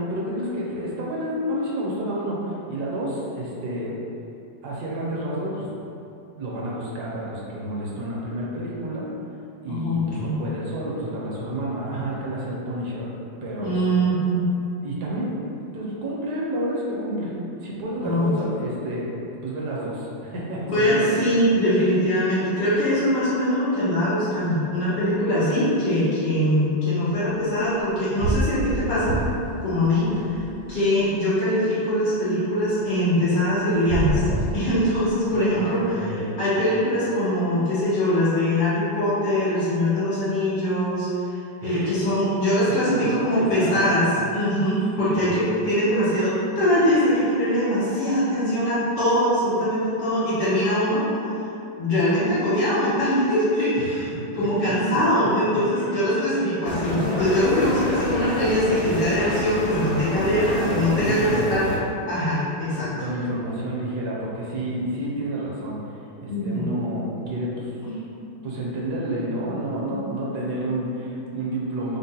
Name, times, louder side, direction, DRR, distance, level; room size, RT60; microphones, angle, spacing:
voice 1, 0.0-3.9 4.6-5.7 6.4-9.0 9.6-13.1 13.4-14.2 14.8-15.3 15.7-17.3 17.6-21.1 30.2-30.3 30.7-30.8 35.3-36.4 41.6-41.9 42.8-43.9 45.0-45.3 53.8-54.7 55.8-55.9 57.7-57.8 61.0-61.6 62.8-65.8 66.2-67.7 68.4-72.0, right 1 dB, 70° right, -5 dB, 1.3 m, -30 dB
voice 2, 9.7-10.3 13.6-14.5 18.0-18.3 20.7-29.2 29.6-30.1 30.7-34.3 34.5-51.1 51.8-61.7 62.1-62.9 66.3-66.7 67.8-67.9 69.9-70.0 70.3-70.4, equal, 85° left, -12 dB, 2.3 m, -22 dB
sound 1, 27.8-27.9 28.2-29.5 29.9-31.0 33.7-35.3, right 1 dB, 55° right, 0.9 m, -27 dB
sound 2, 56.6-61.8, left 1 dB, 65° left, 0.5 m, -27 dB
5.5 x 2.1 x 3.8 m, 2.7 s
omnidirectional pair, 1.9 m